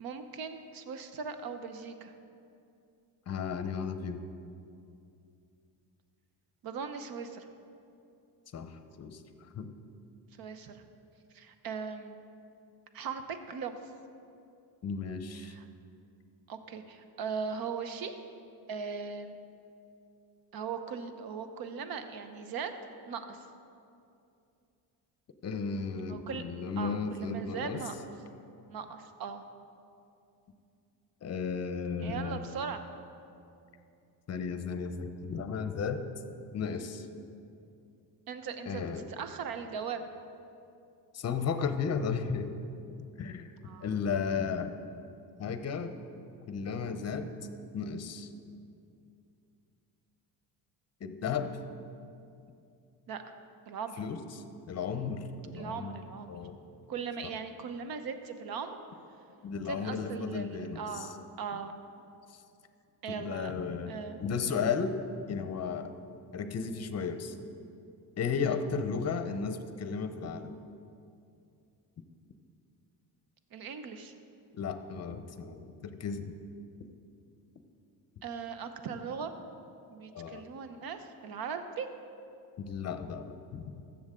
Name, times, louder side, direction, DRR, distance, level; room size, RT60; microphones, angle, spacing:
voice 1, 0.0-2.1 6.6-7.5 10.4-10.8 11.3-12.2 12.9-13.8 15.4-15.7 16.5-18.2 18.7-19.3 20.5-22.7 23.1-23.4 26.1-26.4 26.8-27.9 28.7-29.4 32.0-32.8 38.3-40.0 43.6-43.9 53.1-53.2 53.7-54.0 55.5-56.4 56.9-58.8 59.7-61.7 63.0-63.5 63.9-64.2 64.5-64.7 68.4-68.5 73.5-74.1 78.2-79.3 79.9-81.9, right 6 dB, 55° right, 8 dB, 0.8 m, -39 dB
voice 2, 3.3-4.2 8.5-8.7 9.0-9.7 14.8-15.5 25.4-27.8 31.2-32.4 34.3-36.0 36.5-37.1 38.7-39.0 41.1-42.5 43.2-43.5 43.8-44.7 45.4-45.9 46.5-47.3 47.7-48.3 51.0-51.5 54.0-54.2 54.7-55.9 56.3-56.6 57.2-57.3 59.4-61.1 63.2-63.9 64.2-65.0 65.3-65.9 66.3-67.3 68.2-70.5 74.5-76.3 80.1-80.4 82.6-83.7, left 5 dB, 35° left, 9 dB, 0.7 m, -34 dB
14.0 x 7.2 x 3.7 m, 2.6 s
cardioid pair, 105°, 43 cm